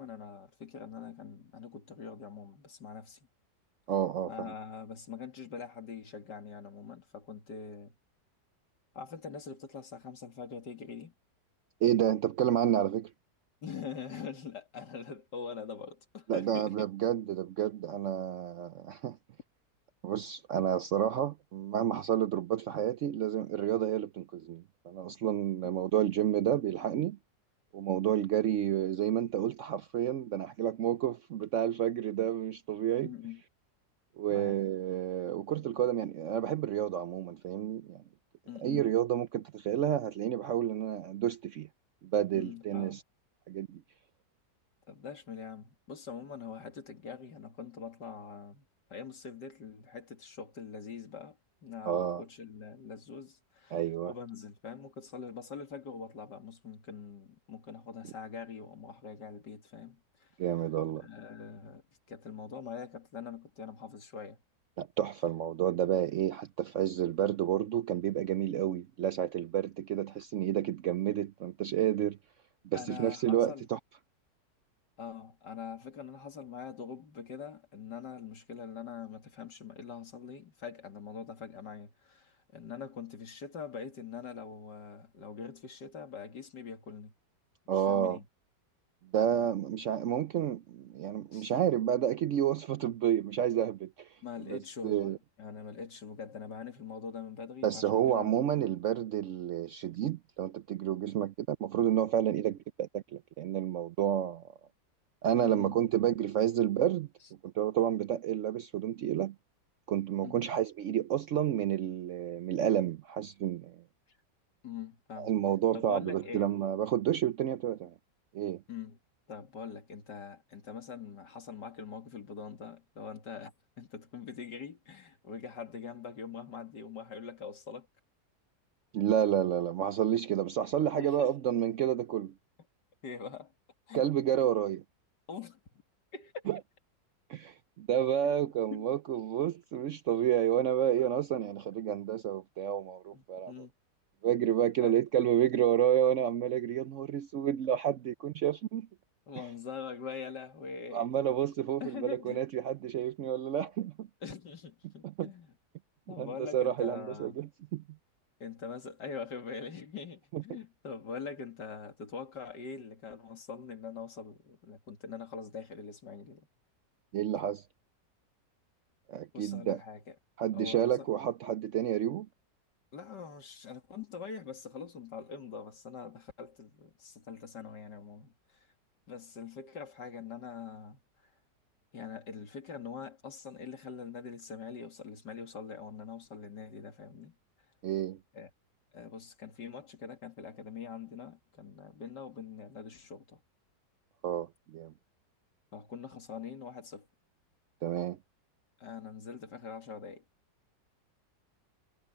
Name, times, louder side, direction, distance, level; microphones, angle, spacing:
voice 1, 0.0-3.2 4.3-7.9 8.9-11.1 13.6-16.7 25.6-25.7 33.0-33.4 34.3-34.6 35.5-35.7 38.4-38.9 42.3-43.0 44.9-48.6 48.9-51.4 51.6-53.8 54.1-60.3 61.0-61.8 62.1-64.4 72.7-73.7 75.0-87.1 87.9-88.2 89.3-89.5 91.3-91.5 94.2-98.4 105.3-105.8 110.2-110.5 114.6-115.3 115.7-116.5 118.7-119.0 119.3-127.9 131.0-131.3 133.0-133.5 133.9-134.0 135.3-135.6 136.1-136.4 138.7-138.9 143.1-143.7 144.8-145.0 149.3-151.3 151.8-152.4 154.2-155.5 156.1-157.4 158.4-166.5 169.3-170.1 170.5-171.1 172.9-178.3 179.1-181.0 181.9-187.3 188.3-188.5 188.9-193.4 195.7-197.1 198.8-200.2, left 6 dB, 70° left, 2.8 m, -43 dB
voice 2, 3.9-4.5 11.8-13.1 16.3-19.2 20.0-27.2 27.7-33.1 34.2-38.0 38.6-41.7 42.1-43.0 43.5-43.8 51.9-52.2 53.7-54.1 60.4-61.1 64.8-72.2 72.6-73.8 87.7-88.2 89.1-94.1 94.5-94.6 94.8-95.2 97.6-104.4 105.2-107.1 107.4-109.3 109.9-113.8 115.2-117.9 118.3-118.6 128.9-132.3 133.9-134.8 136.5-136.6 137.3-143.7 144.2-148.9 150.9-154.1 155.0-155.3 156.1-157.8 160.3-160.4 167.1-167.6 169.1-169.8 170.4-172.3 187.8-188.2 194.2-194.9 197.8-198.2, right 10 dB, 80° right, 0.7 m, -30 dB
omnidirectional pair, 1.9 m